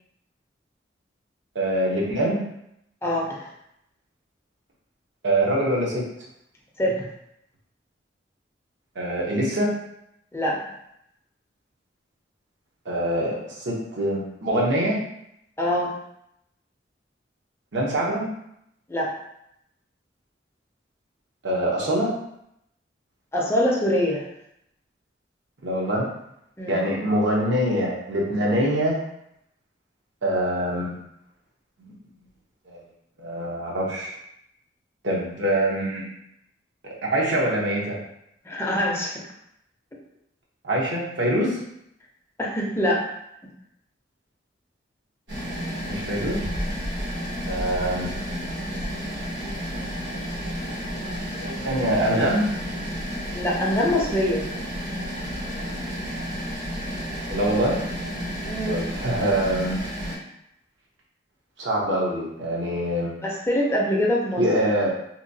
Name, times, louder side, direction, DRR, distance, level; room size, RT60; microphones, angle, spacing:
voice 1, 1.5-2.4 5.2-6.0 9.0-9.7 12.9-15.0 17.7-18.3 21.4-22.1 25.6-26.1 26.7-29.0 30.2-30.9 31.8-31.9 32.7-32.8 33.2-34.1 35.0-36.0 37.0-38.0 40.6-41.6 45.9-46.4 47.5-48.1 51.2-52.5 57.3-57.8 58.7-59.8 61.6-63.1 64.4-64.9, right 1 dB, 75° right, -3 dB, 0.8 m, -24 dB
voice 2, 3.0-3.5 6.8-7.1 10.3-10.6 15.6-15.9 18.9-19.1 23.3-24.2 26.6-26.8 38.5-39.2 42.4-43.0 43.4-43.5 53.3-54.5 58.5-58.8 63.2-64.4, left 1 dB, 15° left, -2 dB, 0.4 m, -24 dB
sound 1, 45.3-60.2, equal, 90° right, 1.2 m, -31 dB
2.9 x 2.2 x 2.6 m, 0.78 s
head